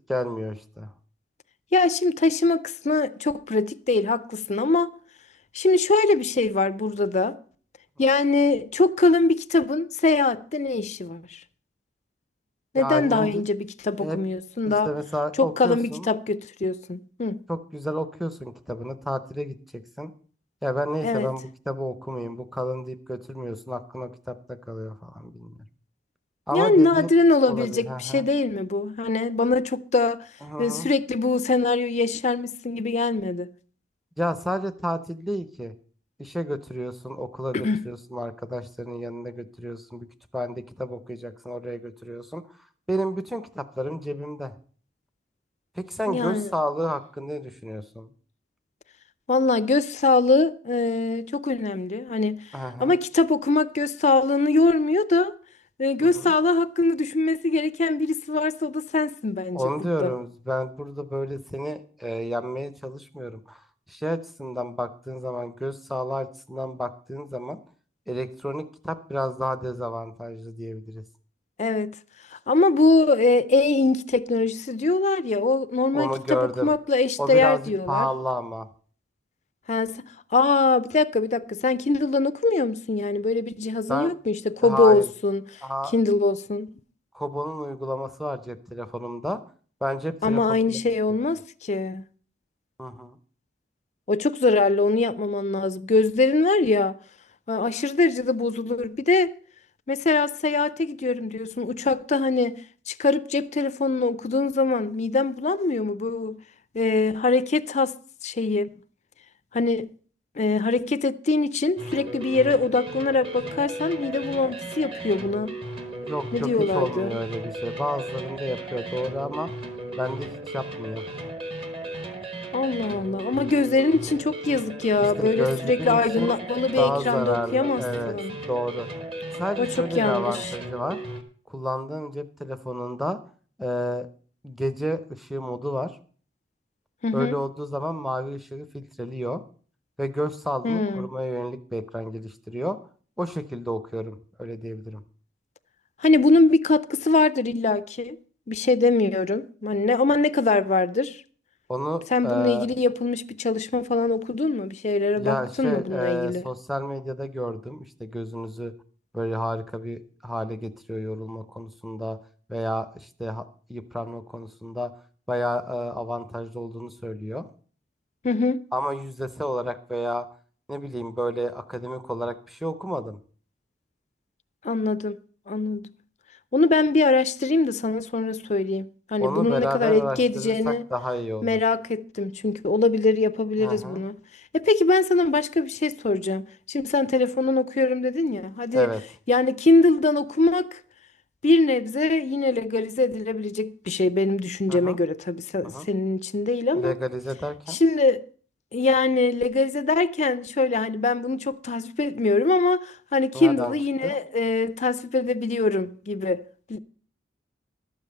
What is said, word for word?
Gelmiyor işte. Ya şimdi taşıma kısmı çok pratik değil, haklısın ama şimdi şöyle bir şey var burada da. Yani çok kalın bir kitabın seyahatte ne işi var? Ya Neden daha ince ince bir kitap hep okumuyorsun işte da mesela çok kalın bir okuyorsun. kitap götürüyorsun? Hı, Çok güzel okuyorsun kitabını. Tatile gideceksin. Ya ben neyse ben bu evet. kitabı okumayayım. Bu kalın deyip götürmüyorsun. Aklın o kitapta kalıyor falan bilmiyorum. Ama Yani dediğin nadiren olabilir. Hı olabilecek bir şey hı. değil mi bu? Hani bana çok da Hı e, hı. sürekli bu senaryoyu yaşarmışsın gibi gelmedi. Ya sadece tatil değil ki. İşe götürüyorsun, okula götürüyorsun, arkadaşlarının yanına götürüyorsun. Bir kütüphanede kitap okuyacaksın, oraya götürüyorsun. Benim bütün kitaplarım cebimde. Peki sen göz Yani sağlığı hakkında ne düşünüyorsun? valla göz sağlığı e, çok önemli. Hani Hı hı. ama kitap okumak göz sağlığını yormuyor da e, Hı göz hı. sağlığı hakkında düşünmesi gereken birisi varsa o da sensin bence Onu burada. diyorum. Ben burada böyle seni e, yenmeye çalışmıyorum. Şey açısından baktığın zaman, göz sağlığı açısından baktığın zaman elektronik kitap biraz daha dezavantajlı diyebiliriz. Evet. Ama bu e, e-ink teknolojisi diyorlar ya, o normal Onu kitap gördüm. okumakla O eşdeğer birazcık diyorlar. pahalı ama. Ha, sen- Aa, bir dakika bir dakika, sen Kindle'dan okumuyor musun yani? Böyle bir cihazın Ben yok mu, işte Kobo hayır. olsun, Aha, Kindle olsun, Kobo'nun uygulaması var cep telefonumda. Ben cep ama aynı telefonumda şey okuyorum. olmaz ki. Hı hı. O çok zararlı, onu yapmaman lazım. Gözlerin var ya, a- aşırı derecede bozulur. Bir de mesela seyahate gidiyorum diyorsun, uçakta hani çıkarıp cep telefonunu okuduğun zaman miden bulanmıyor mu bu e, hareket has şeyi? Hani e, hareket ettiğin için sürekli bir yere odaklanarak bakarsan mide bulantısı yapıyor buna. Yok Ne yok hiç diyorlardı? olmuyor öyle bir şey. Bazılarında yapıyor doğru ama bende hiç yapmıyor. Allah Allah. Ama gözlerin için çok yazık ya. İşte Böyle sürekli gözlerin için aydınlatmalı bir daha ekranda zararlı. Evet, okuyamazsın. doğru. O Sadece çok şöyle bir yanlış. avantajı var. Kullandığım cep telefonunda e, gece ışığı modu var. Hı Öyle hı. olduğu zaman mavi ışığı filtreliyor ve göz sağlığını Hmm. korumaya yönelik bir ekran geliştiriyor. O şekilde okuyorum, öyle diyebilirim. Hani bunun bir katkısı vardır illaki. Bir şey demiyorum. Hani ne, ama ne kadar vardır? Onu Sen bununla ilgili yapılmış bir çalışma falan okudun mu? Bir şeylere Ya baktın şey mı bununla e, ilgili? sosyal medyada gördüm işte gözünüzü böyle harika bir hale getiriyor yorulma konusunda veya işte ha- yıpranma konusunda bayağı e, avantajlı olduğunu söylüyor. Hı hı. Ama yüzdesel olarak veya ne bileyim böyle akademik olarak bir şey okumadım. Anladım, anladım. Onu ben bir araştırayım da sana sonra söyleyeyim. Hani Onu bunun ne kadar beraber etki araştırırsak edeceğini daha iyi olur. merak ettim. Çünkü olabilir, Hı yapabiliriz hı. bunu. E peki, ben sana başka bir şey soracağım. Şimdi sen telefondan okuyorum dedin ya. Hadi Evet. yani Kindle'dan okumak bir nebze yine legalize edilebilecek bir şey benim Hı düşünceme hı. göre. Tabii Hı se- hı. senin için değil ama Legalize derken? şimdi yani legalize derken şöyle, hani ben bunu çok tasvip etmiyorum ama hani Kindle'ı Nereden yine çıktı? e, tasvip edebiliyorum gibi.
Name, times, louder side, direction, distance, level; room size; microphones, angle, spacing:
voice 1, 0.1-0.9 12.8-13.4 14.0-14.2 14.7-16.1 17.5-20.1 20.6-25.6 26.5-27.1 27.5-28.2 30.4-30.9 34.2-35.7 36.2-40.1 40.3-42.4 42.9-44.5 45.8-48.1 52.5-52.9 56.0-56.3 59.5-63.6 63.9-67.6 68.1-71.0 75.9-76.7 77.2-78.7 83.9-84.1 84.6-85.1 85.6-85.9 87.1-89.4 89.8-90.8 92.8-93.2 116.0-119.5 120.0-121.0 125.0-126.3 126.8-128.1 128.5-128.9 129.4-131.0 131.5-133.2 133.6-134.1 134.4-135.9 137.1-139.4 140.0-142.8 143.2-145.0 151.7-152.7 155.2-158.7 159.1-162.2 162.5-164.9 165.3-167.5 168.7-170.3 170.7-173.2 179.2-181.6 183.6-184.0 188.7-189.0 194.7-195.0 195.6-195.9 196.7-197.8 203.3-203.7 204.0-204.2, equal, ahead, 0.7 m, -30 dB
voice 2, 1.7-4.9 5.5-7.4 8.0-11.4 12.7-15.0 15.4-17.4 21.0-21.3 26.5-30.2 30.6-33.5 37.5-37.9 46.1-46.5 49.3-52.4 52.8-55.4 55.8-60.1 71.6-71.9 72.3-78.1 79.7-85.4 85.9-86.7 90.2-92.0 94.1-97.0 97.5-99.3 99.9-102.6 102.9-106.4 106.7-107.9 108.2-108.7 109.5-109.9 110.4-115.5 116.3-117.2 122.5-128.4 129.6-130.5 137.0-137.4 140.6-141.1 146.0-148.2 148.5-151.2 152.1-156.5 168.2-168.6 174.6-175.2 175.5-175.8 176.5-180.8 181.4-184.2 184.5-188.9 189.3-190.8 191.4-196.9 197.7-198.2 198.7-206.4 206.7-206.8, left 3 dB, 40° left, 0.5 m, -22 dB
sound 1, 111.8-131.2, right 2 dB, 30° right, 1.3 m, -36 dB
12.0 x 7.3 x 6.5 m
head